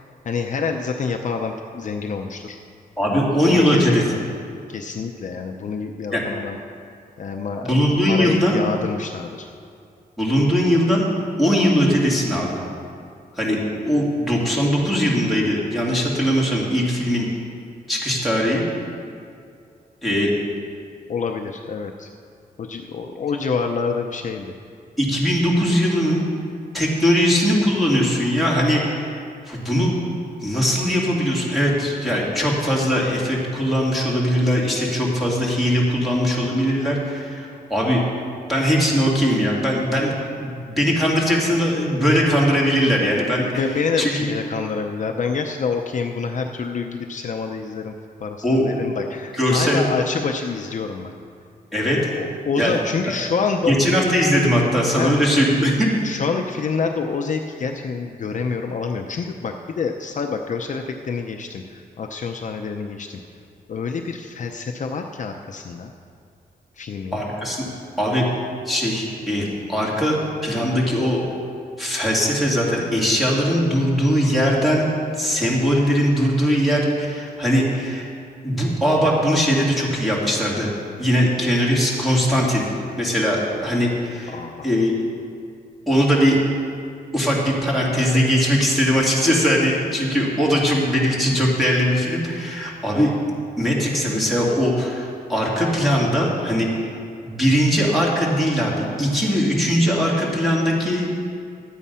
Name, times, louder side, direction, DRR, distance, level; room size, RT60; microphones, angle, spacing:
voice 1, 0.2-2.6 3.1-3.2 3.5-4.0 4.7-6.6 7.2-7.8 8.1-9.5 21.1-22.1 22.6-24.5 43.5-47.9 48.2-51.1 51.9-53.8 54.6-55.1 56.0-63.2 63.7-65.9 66.8-67.2 84.3-84.7, left 5 dB, 50° left, 4 dB, 0.6 m, -27 dB
voice 2, 3.0-4.0 6.1-6.2 7.6-8.6 10.2-11.1 11.4-12.6 13.4-17.3 17.9-18.6 20.0-20.3 25.0-26.2 26.7-29.9 30.4-38.0 38.5-43.6 44.0-44.3 48.4-48.8 49.3-49.9 51.7-52.0 52.6-52.8 53.1-53.2 53.7-55.9 67.1-67.7 68.0-68.2 68.7-71.2 71.8-74.9 75.2-78.1 78.4-80.7 81.0-82.7 83.0-84.4 84.6-84.9 85.9-86.4 87.1-93.1 93.6-96.7 97.2-101.1, equal, ahead, -5 dB, 2.7 m, -20 dB
12.0 x 8.3 x 5.6 m, 2.4 s
wide cardioid pair, 110°, 16 cm